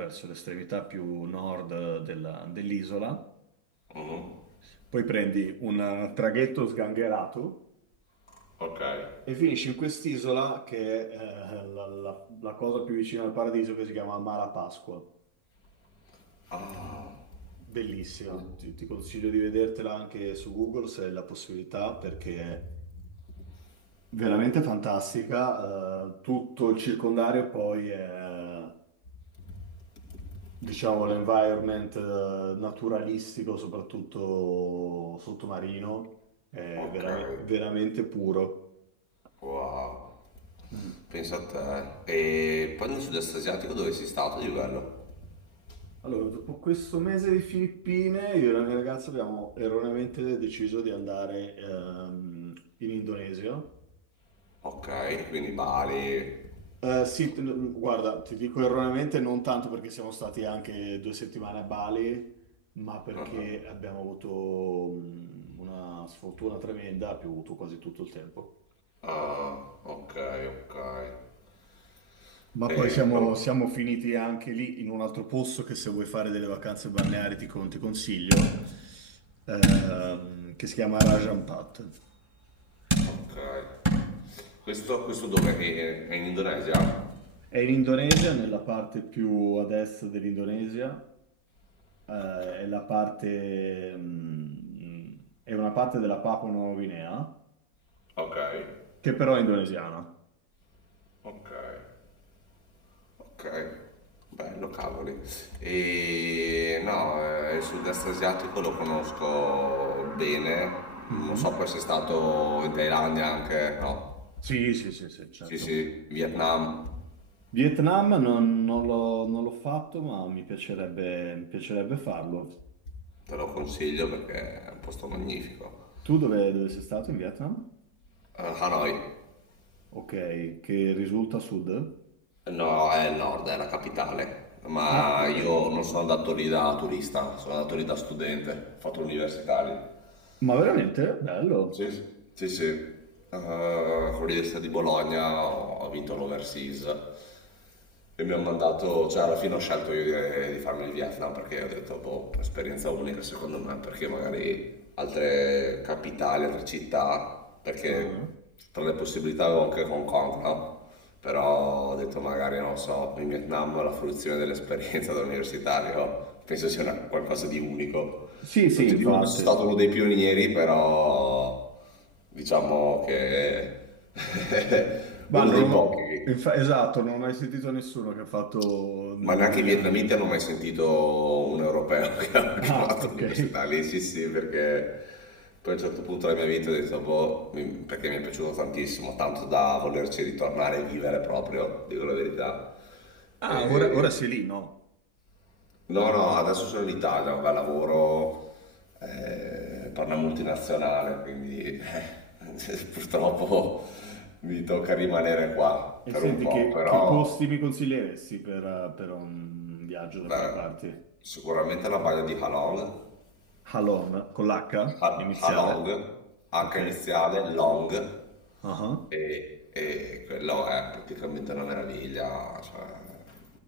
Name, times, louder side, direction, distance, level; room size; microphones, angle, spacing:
voice 1, 0.0-3.3 4.6-7.6 9.3-15.0 17.7-22.6 24.1-28.7 30.6-36.1 36.5-38.6 40.7-41.0 46.0-53.7 56.8-62.3 62.8-68.5 72.5-79.2 79.5-81.9 87.5-91.0 92.1-97.3 99.0-100.1 111.1-111.5 114.4-115.8 117.5-122.5 126.0-127.7 129.9-131.9 134.9-135.5 140.4-141.8 157.9-158.3 168.4-169.5 175.3-175.8 176.3-180.1 182.6-183.6 193.4-194.7 200.2-200.5 206.1-211.0 213.7-215.8 216.7-217.0 218.6-219.1, right 7 dB, 60° right, 1.0 m, -29 dB
voice 2, 3.9-4.3 8.6-9.1 16.5-17.2 18.3-18.4 36.8-37.4 39.4-40.0 40.7-44.9 54.6-56.3 63.2-63.5 69.0-71.2 72.2-72.4 72.7-73.3 83.1-83.7 84.3-87.0 92.5-92.6 98.2-98.7 101.2-101.9 103.4-103.8 104.3-114.1 115.4-116.8 123.3-125.7 128.3-129.1 132.5-139.9 141.8-141.9 142.4-142.9 143.3-147.4 148.2-154.7 155.0-157.3 157.6-158.2 158.7-160.7 161.2-171.6 172.3-173.7 174.1-176.2 179.2-194.1 195.9-198.4 199.0-207.2 210.2-210.6 211.2-213.0 215.0-216.0 216.5-218.2 219.1-219.4 219.8-223.6, left 2 dB, 70° left, 3.3 m, -28 dB
axe on wood, 75.8-88.3, right 1 dB, 20° right, 5.6 m, -30 dB
Truck, 107.5-113.3, equal, 10° left, 3.9 m, -41 dB
29.0 x 16.5 x 2.4 m
omnidirectional pair, 1.6 m